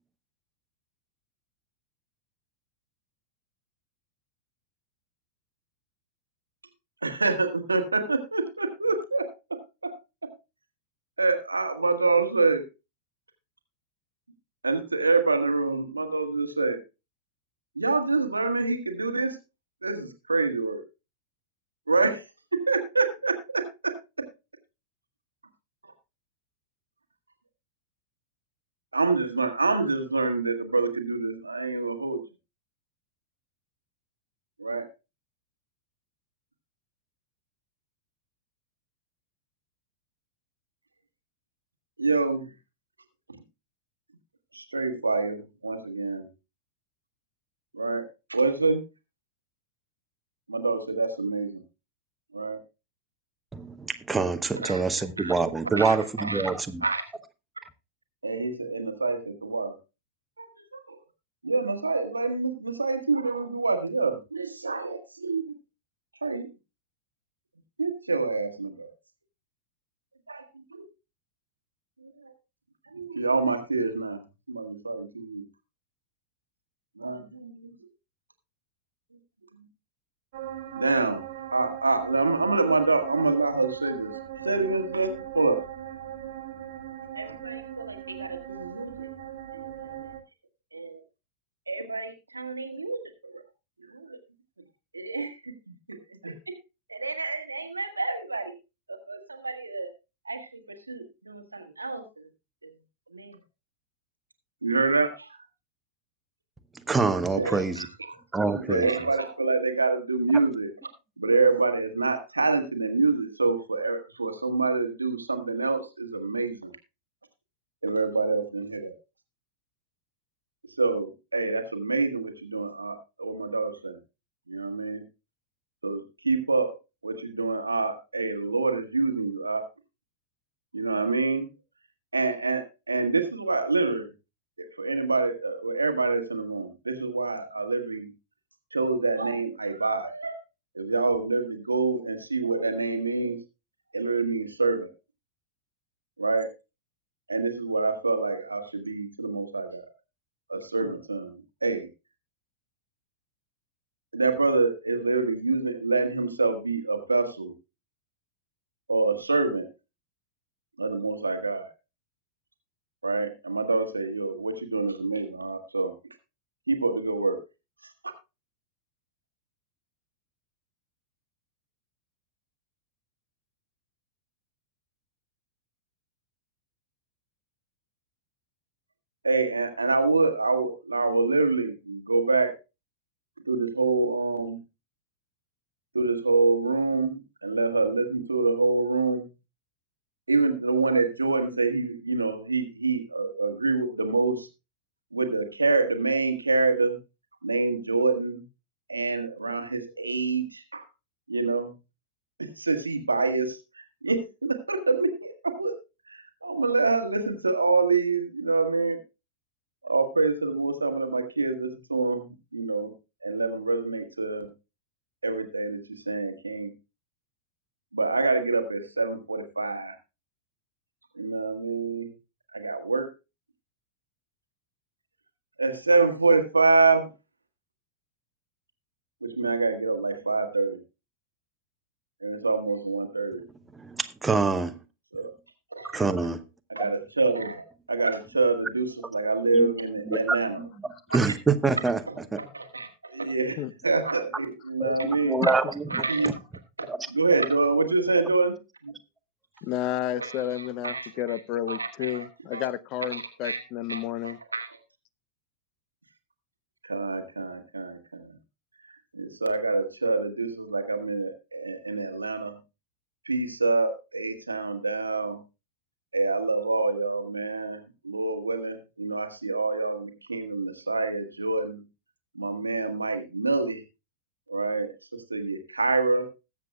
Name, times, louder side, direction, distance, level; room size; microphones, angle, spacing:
voice 1, 7.0-9.9 10.2-10.3 11.2-12.6 14.6-16.8 17.8-19.4 19.8-20.8 21.9-22.2 22.5-24.3 28.9-32.2 34.6-34.9 42.0-42.5 43.3-43.4 44.5-46.3 47.7-48.0 48.3-48.8 50.5-51.6 52.3-52.6 54.6-54.8 55.2-55.3 55.8-56.5 56.8-57.1 58.2-59.7 60.4-61.0 61.4-65.5 66.2-66.5 67.8-68.9 70.3-70.8 72.0-72.3 72.9-75.5 77.0-77.7 80.7-81.2 81.5-84.2 84.4-85.6 87.2-89.1 89.5-90.0 90.7-91.0 91.7-93.4 93.9-94.2 94.9-96.3 96.9-98.5 98.9-99.9 100.2-100.6 100.9-102.3 102.6-102.7 103.1-103.4 104.6-105.4 107.4-108.2 108.5-110.7 111.2-116.7 117.8-119.0 120.8-124.0 124.5-125.0 125.8-126.7 127.0-129.6 130.7-131.5 132.1-134.1 134.6-138.1 138.7-140.4 140.7-143.4 143.9-144.9 146.2-146.5 147.3-149.8 150.5-151.9 154.1-157.5 158.9-159.7 160.8-161.7 163.0-165.9 166.7-167.4 167.8-167.9 179.2-182.5 183.5-184.6 185.9-189.3 190.3-194.5 195.1-197.0 197.4-198.4 198.9-200.8 201.3-201.7 202.4-205.8 206.1-209.0 209.8-212.9 213.2-214.5 215.2-216.7 217.9-219.9 221.1-222.1 222.5-223.1 225.6-227.1 229.2-230.8 232.2-233.5 235.1-235.3 235.7-236.0 236.7-240.6 242.1-245.5 245.9-246.3 246.8-248.5 248.8-248.9 250.2-251.4 251.7-252.7 253.1-253.6 253.9-254.8 256.8-258.3 258.9-262.6 263.2-265.4 266.1-271.8 272.3-273.8 274.5-276.2, right 3 dB, 80° right, 1.3 m, -26 dB
voice 2, 53.5-56.8 106.9-107.9 108.3-108.9 233.8-234.7 235.8-236.4 239.5-239.7 240.1-240.7 241.1-242.0 242.3-242.4 244.8-246.1 246.9-247.1, right 4 dB, 10° right, 0.8 m, -26 dB
sound 1, 80.3-90.2, right 11 dB, 55° right, 1.2 m, -39 dB
voice 3, 249.6-254.4, left 12 dB, 40° left, 0.5 m, -31 dB
20.5 x 7.3 x 2.3 m
figure-of-eight pair, 90°, 0 cm